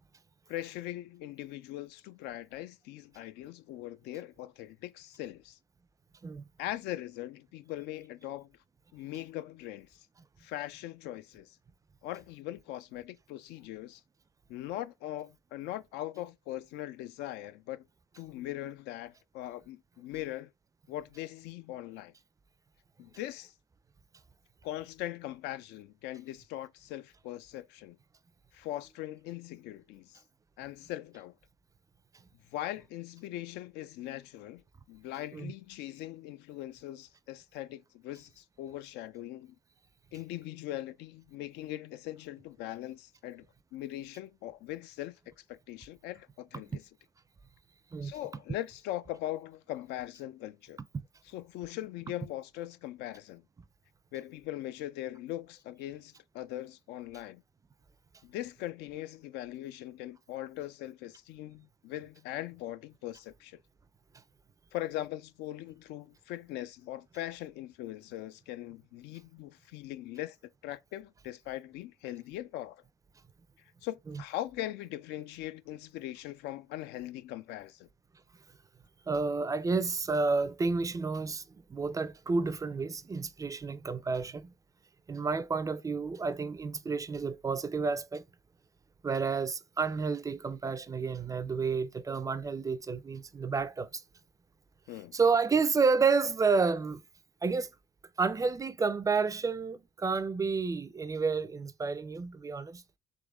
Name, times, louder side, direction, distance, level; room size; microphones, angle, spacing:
voice 1, 0.5-5.6 6.6-8.6 8.9-10.1 10.4-11.6 12.0-14.0 14.5-17.9 18.2-20.5 20.9-22.1 23.0-23.5 24.6-28.0 28.5-30.2 30.6-31.4 32.5-39.6 40.1-43.5 43.7-46.9 48.0-50.8 51.2-53.4 54.1-57.4 58.2-63.6 64.7-70.4 70.6-72.8 73.6-77.9 94.9-95.2, left 14 dB, 85° left, 0.4 m, -40 dB
voice 2, 79.1-81.4 81.7-84.5 85.1-88.2 89.0-94.0 95.1-97.0 97.4-97.7 98.2-102.8, right 4 dB, 20° right, 0.4 m, -30 dB
3.7 x 3.1 x 3.4 m
cardioid pair, 110°, 17 cm